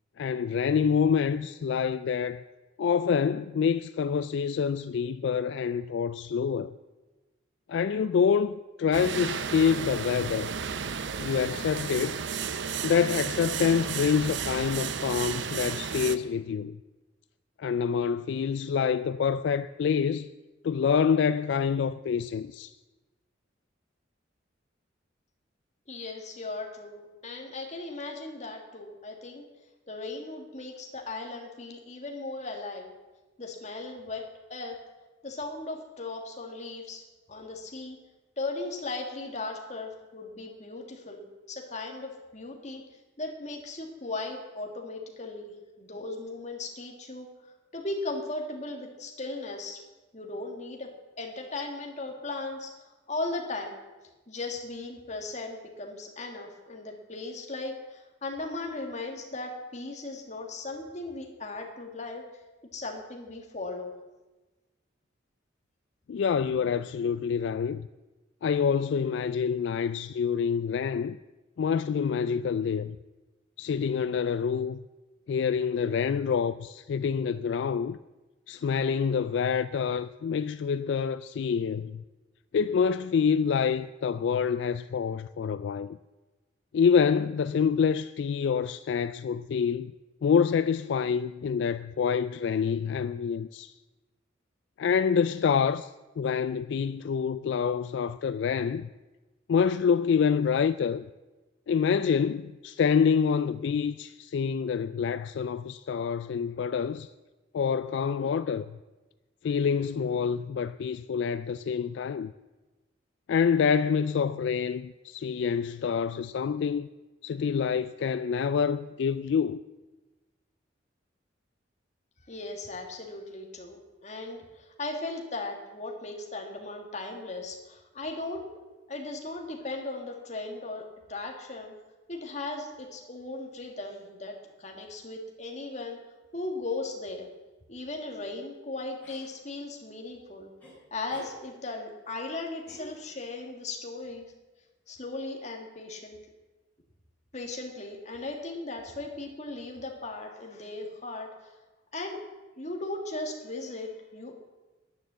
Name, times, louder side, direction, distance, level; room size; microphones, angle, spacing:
voice 1, 0.2-2.4 2.8-6.7 7.7-10.5 11.2-12.2 12.8-16.8 17.6-20.3 20.6-22.8 66.1-67.9 68.4-71.2 71.6-73.0 73.6-74.8 75.3-78.0 78.5-82.0 82.5-86.0 86.7-89.9 90.2-93.7 94.8-98.9 99.5-101.1 101.7-107.1 107.5-108.8 109.4-112.3 113.3-116.9 117.2-119.6, left 6 dB, 70° left, 0.3 m, -27 dB
sound 1, 8.9-16.2, right 6 dB, 70° right, 0.6 m, -33 dB
voice 2, 25.9-29.5 29.9-32.9 33.4-34.2 34.5-34.8 35.2-37.0 37.3-38.0 38.4-42.8 43.2-47.3 47.7-49.8 50.1-50.9 51.2-53.8 54.3-62.2 62.7-63.9 122.2-128.5 128.9-131.8 132.1-136.0 136.3-137.3 137.7-140.5 140.9-144.3 144.9-146.2 147.3-151.5 151.9-152.2 152.6-154.3, left 2 dB, 35° left, 1.9 m, -37 dB
sound 2, 139.0-139.3 140.6-140.7 141.1-141.3 142.7-143.3, equal, 10° left, 4.5 m, -49 dB
10.0 x 9.5 x 7.6 m
head